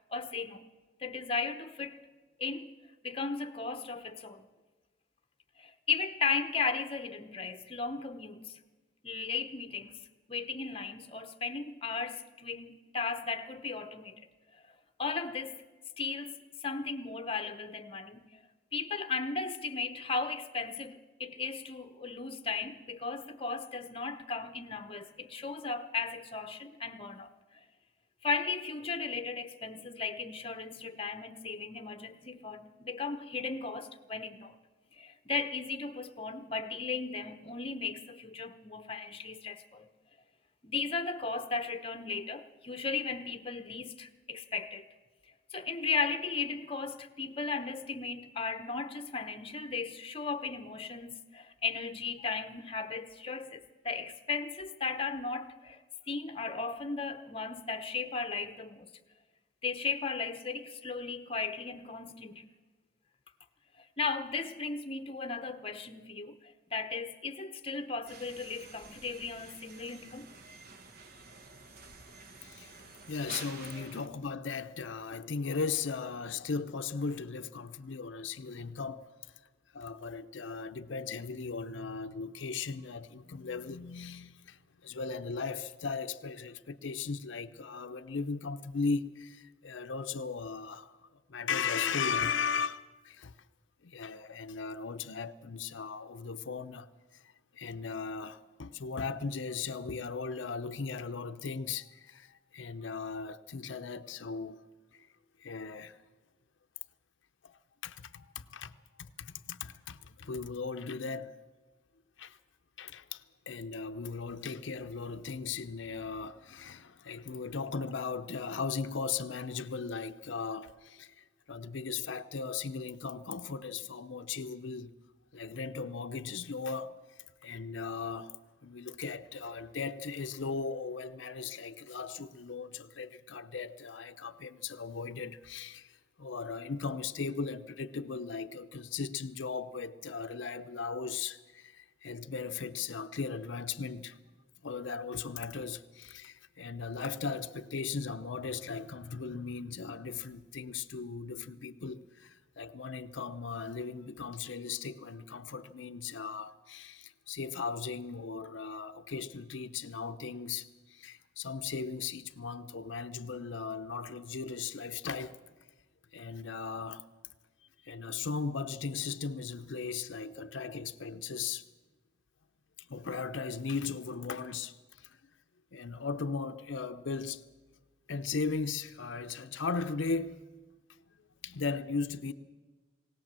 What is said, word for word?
or say no. The desire to fit in becomes a cost of its own. Even time carries a hidden price. Long commutes, late meetings, waiting in lines, or spending hours doing tasks that could be automated. All of this steals something more valuable than money. People underestimate how expensive it is to lose time because the cost does not come in numbers. It shows up as exhaustion and burnout. Finally, future related expenses like insurance, retirement saving, emergency fund become hidden cost when ignored. They're easy to postpone, but delaying them only makes the future more financially stressful. These are the costs that return later, usually when people least expect it. So, in reality, hidden cost people underestimate are not just financial, they show up in emotions, energy, time, habits, choices. The expenses that are not seen are often the ones that shape our life the most. They shape our lives very slowly, quietly, and constantly. Now, this brings me to another question for you, that is is it still possible to live comfortably on a single income? Yeah, so when you talk about that, uh, I think it is uh, still possible to live comfortably on a single income, uh, but it uh, depends heavily on uh, the location, uh, the income level, as well, and the lifestyle expect- expectations. Like uh, when living comfortably, uh, it also uh, matters as to, yeah, and uh, it also happens uh, over the phone. And uh, so what happens is uh, we are all uh, looking at a lot of things and uh, things like that. So yeah, we will all do that, and uh, we will all take care of a lot of things. In uh, like we were talking about, uh, housing costs are manageable. Like uh, you know, the biggest factor, single income comfort is far more achievable. Like rent or mortgage is lower, and uh, when we look at uh, debt is low or well managed, like large student loans or credit card debt, uh, high car payments are avoided, or uh, income is stable and predictable, like a consistent job with uh, reliable hours, health benefits, uh, clear advancement. All of that also matters. And uh, lifestyle expectations are modest, like comfortable means uh, different things to different people. Like one income uh, living becomes realistic when comfort means uh, safe housing or uh, occasional treats and outings, some savings each month, or manageable, uh, not luxurious lifestyle. And uh, and a strong budgeting system is in place, like uh, track expenses or prioritize needs over wants, and automate uh, bills and savings. Uh, it's, it's harder today than it used to be.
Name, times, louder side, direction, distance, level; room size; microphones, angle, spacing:
voice 1, 0.1-0.7 1.0-2.0 2.4-2.7 3.0-4.5 5.6-8.6 9.0-14.3 15.0-15.6 16.0-18.3 18.7-27.3 28.2-34.6 34.9-39.9 40.6-44.8 45.5-55.8 56.1-58.9 59.6-62.5 64.0-70.3 73.5-73.8, left 4 dB, 30° left, 0.8 m, -36 dB
Tokyo Construction Site, 68.1-74.1, right 4 dB, 50° right, 1.2 m, -50 dB
voice 2, 72.4-72.7 73.1-79.3 79.7-91.0 91.3-93.3 93.8-96.9 97.1-97.2 97.5-104.6 104.9-105.1 105.4-106.0 107.4-108.7 109.0-111.4 112.2-112.4 112.8-124.9 125.3-126.9 127.4-128.4 128.6-144.2 144.6-165.4 166.1-167.1 167.8-171.7 172.8-175.2 175.7-177.5 178.1-180.4 181.4-182.3, left 5 dB, 75° left, 0.6 m, -37 dB
20.0 x 18.0 x 7.5 m
head